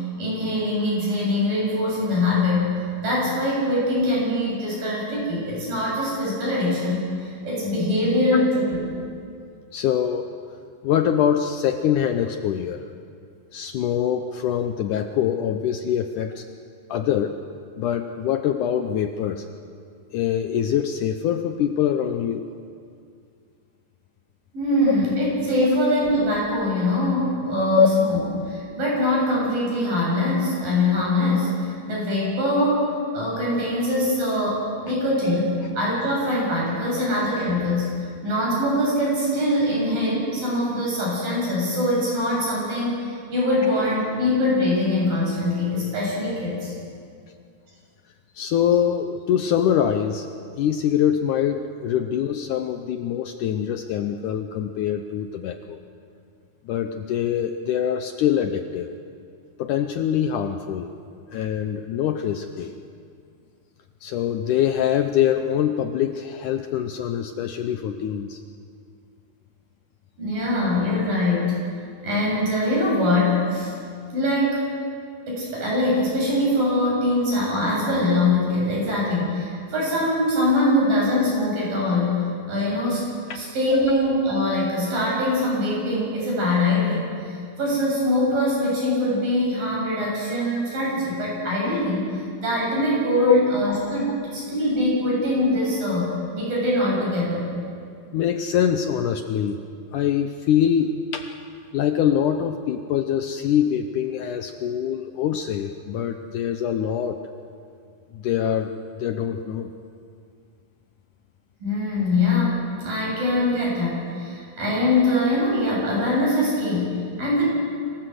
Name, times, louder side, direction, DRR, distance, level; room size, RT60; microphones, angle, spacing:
voice 1, 0.2-2.6 3.0-7.0 7.4-8.8 24.5-28.2 28.5-35.5 35.7-37.9 38.2-46.7 70.2-71.6 72.0-73.7 74.1-74.6 75.3-83.1 83.3-92.0 92.4-96.1 96.3-97.5 111.6-117.5, left 1 dB, 65° right, -4 dB, 9.4 m, -23 dB
voice 2, 9.7-10.3 10.8-12.8 13.5-16.4 16.9-17.4 17.8-19.5 20.1-22.4 27.7-27.9 48.4-50.3 50.6-55.8 56.7-58.9 59.6-60.9 61.3-62.7 64.0-68.4 83.3-83.4 93.3-93.4 98.1-99.6 99.9-101.3 101.7-107.2 108.1-108.7 109.0-109.7, left 9 dB, 75° left, 7 dB, 2.0 m, -24 dB
25.0 x 18.0 x 8.0 m, 2.3 s
omnidirectional pair, 4.3 m